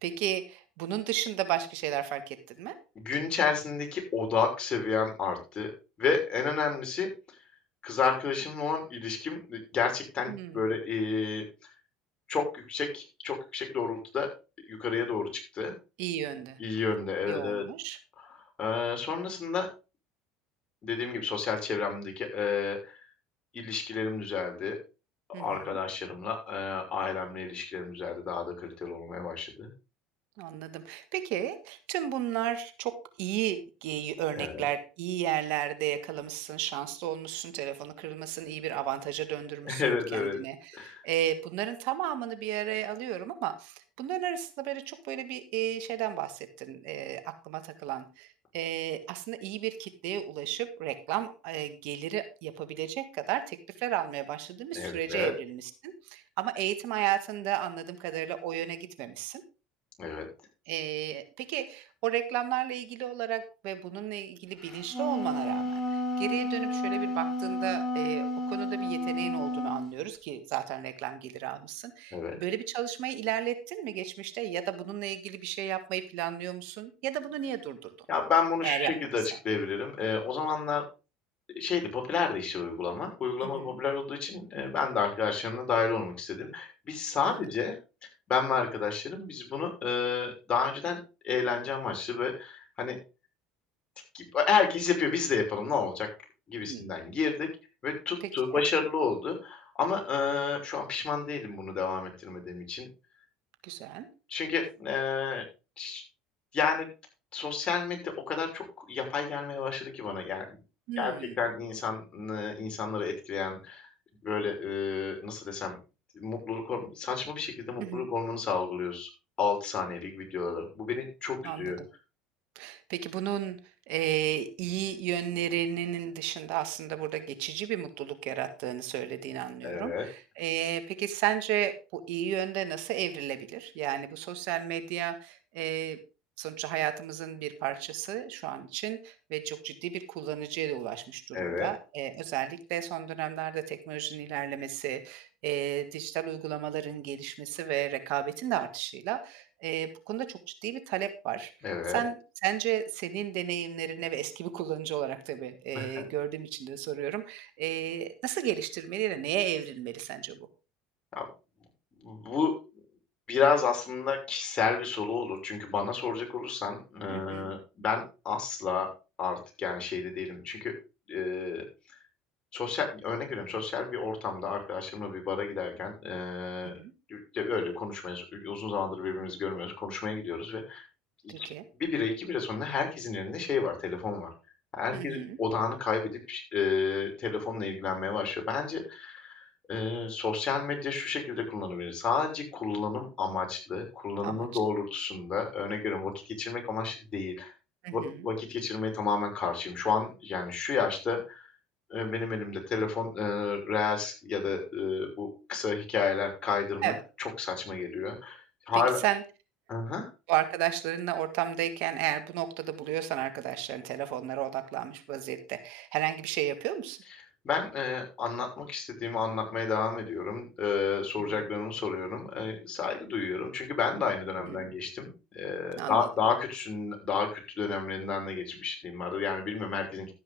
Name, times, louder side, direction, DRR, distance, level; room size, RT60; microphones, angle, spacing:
voice 1, 0.0-2.8 10.3-10.7 16.0-16.6 17.3-18.0 25.3-25.8 30.4-48.3 48.5-59.4 60.7-77.9 78.6-78.9 83.4-83.8 87.2-87.5 96.6-96.8 98.2-98.6 103.6-104.1 110.9-111.3 117.8-118.1 121.4-121.9 122.5-123.6 123.9-136.0 136.4-151.5 151.9-160.5 167.1-167.5 176.8-176.9 181.3-181.6 184.9-185.4 194.2-194.5 197.8-198.3 206.8-207.0 208.7-209.2 210.3-217.0 221.3-221.4 224.4-224.7 225.8-226.1, right 12 dB, 70° right, 10 dB, 1.6 m, -33 dB
voice 2, 3.0-5.7 6.0-7.1 7.8-11.5 12.3-14.3 14.7-15.7 16.6-17.6 18.6-19.7 20.8-22.9 23.5-24.8 25.4-29.7 34.3-34.6 39.7-40.4 40.7-41.0 54.7-55.3 60.0-60.3 72.1-72.4 78.1-80.8 81.5-87.8 88.3-91.0 91.2-92.9 94.1-96.1 96.5-97.5 97.8-102.9 104.3-105.5 105.8-106.0 106.5-106.9 107.3-110.4 111.0-113.9 114.2-115.8 116.1-119.1 119.4-121.8 129.6-130.0 141.3-141.7 151.6-152.0 155.7-156.0 161.1-161.2 162.0-162.5 163.3-168.9 169.2-170.7 171.1-171.6 172.5-176.7 177.1-180.8 181.2-181.5 181.8-184.3 184.7-197.5 197.9-201.4 201.9-206.9 207.4-209.0 209.7-210.1 217.4-230.1, left 5 dB, 40° left, 2 dB, 6.0 m, -31 dB
Wind instrument woodwind instrument, 64.7-69.9, left 1 dB, 10° left, 5.4 m, -31 dB
12.5 x 9.7 x 3.6 m, 0.30 s
hypercardioid pair, 80°, 3 cm